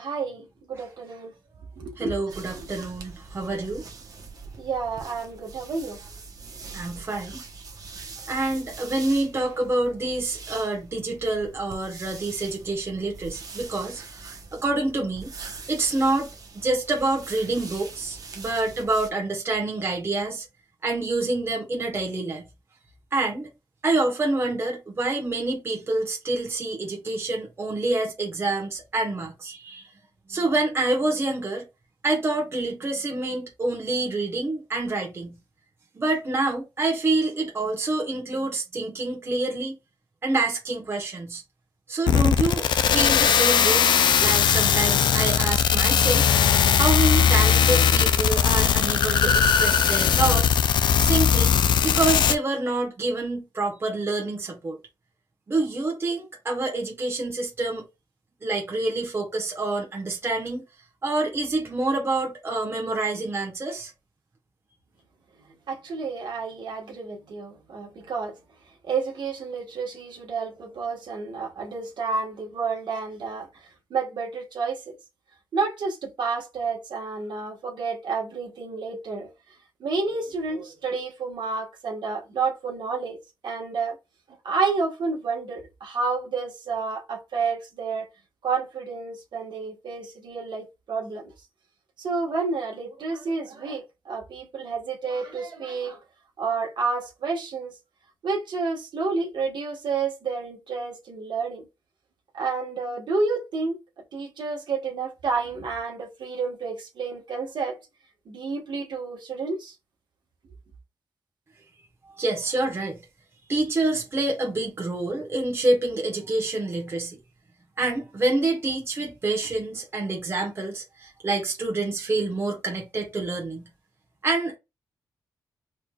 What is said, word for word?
Hi, good afternoon. Hello, good afternoon. How are you? Yeah, I'm good. How are you? I'm fine. And when we talk about these uh, digital or uh, these education literacy, because according to me, it's not just about reading books, but about understanding ideas and using them in a daily life. And I often wonder why many people still see education only as exams and marks. So when I was younger, I thought literacy meant only reading and writing. But now I feel it also includes thinking clearly and asking questions. So don't you feel the same way? Like sometimes I ask myself how many talented people are unable to express their thoughts simply because they were not given proper learning support. Do you think our education system like really focus on understanding or is it more about uh, memorizing answers? Actually, I agree with you uh, because education literacy should help a person uh, understand the world and uh, make better choices, not just pass tests and uh, forget everything later. Many students study for marks and uh, not for knowledge, and uh, I often wonder how this uh, affects their confidence when they face real life problems. So, when uh, literacy is weak, uh, people hesitate to speak or ask questions, which uh, slowly reduces their interest in learning. And uh, do you think teachers get enough time and freedom to explain concepts deeply to students? Yes, you're right. Teachers play a big role in shaping education literacy. And when they teach with patience and examples, like students feel more connected to learning. And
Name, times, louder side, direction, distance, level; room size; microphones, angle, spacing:
voice 1, 0.0-1.3 1.8-2.1 2.8-2.9 4.6-6.1 65.7-68.4 68.9-73.5 73.9-74.9 75.5-79.3 79.8-83.2 83.4-83.9 84.4-88.1 88.4-91.3 92.0-96.0 96.4-97.7 98.2-101.7 102.3-103.8 104.1-107.8 108.3-109.7, right 4 dB, 75° right, 1.4 m, -30 dB
voice 2, 2.0-3.9 6.7-7.4 8.3-15.3 15.7-20.5 20.8-22.5 23.1-23.5 23.8-29.9 30.3-31.6 32.0-35.4 35.9-39.8 40.2-41.4 41.9-43.9 44.2-46.3 46.8-50.5 51.0-51.5 51.8-54.8 55.5-57.8 58.4-60.6 61.0-63.9 112.1-113.0 113.5-117.2 117.8-123.7 124.2-124.6, right 2 dB, 30° right, 1.1 m, -27 dB
sound 1, 2.3-19.1, right 4 dB, 50° right, 0.9 m, -43 dB
sound 2, 42.1-52.3, left 8 dB, 70° left, 0.3 m, -19 dB
4.4 x 3.1 x 2.3 m
wide cardioid pair, 125°, 8 cm